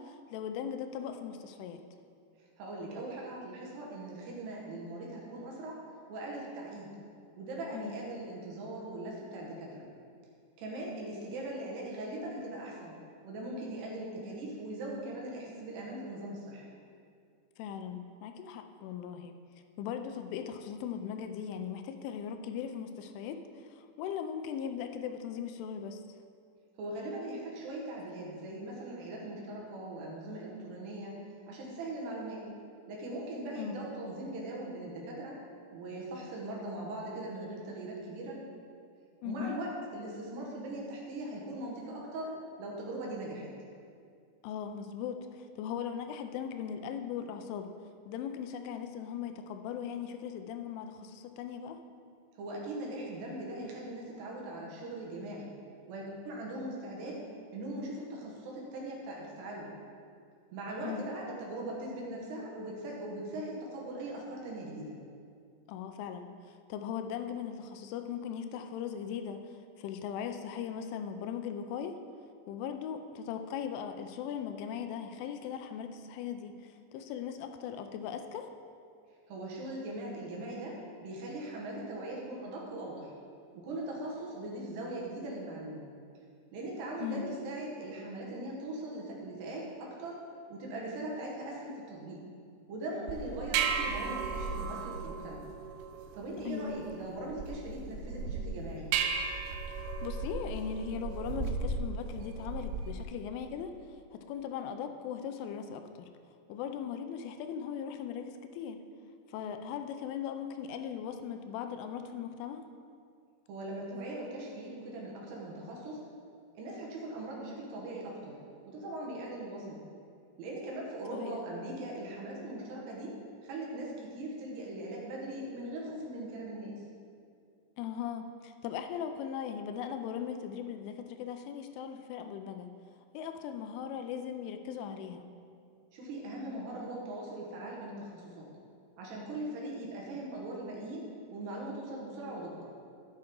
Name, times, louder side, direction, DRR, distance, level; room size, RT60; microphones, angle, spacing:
voice 1, 0.0-1.8 7.7-8.0 17.6-19.4 19.8-26.0 33.5-33.8 39.2-39.6 44.4-47.7 48.1-51.8 60.8-61.1 65.7-72.0 72.5-78.5 87.0-87.3 96.4-96.8 99.7-103.8 104.1-106.1 106.5-108.8 109.3-112.7 121.1-121.4 127.8-132.7 133.1-135.3, left 8 dB, 85° left, 7 dB, 3.1 m, -39 dB
voice 2, 2.6-5.8 6.1-6.9 7.4-9.9 10.6-13.0 13.2-16.7 26.8-31.2 31.5-32.5 32.9-35.4 35.7-38.4 39.2-43.5 52.4-55.5 55.9-59.7 60.5-65.0 79.3-83.1 83.5-85.9 86.5-90.2 90.5-92.2 92.7-95.5 96.1-98.9 113.5-116.0 116.6-118.4 118.7-119.8 120.4-126.8 135.9-138.5 139.0-142.7, right 1 dB, 65° right, -3 dB, 3.4 m, -40 dB
sound 1, 93.1-103.1, right 5 dB, 90° right, 3.2 m, -35 dB
13.0 x 8.6 x 3.8 m, 2.3 s
omnidirectional pair, 5.5 m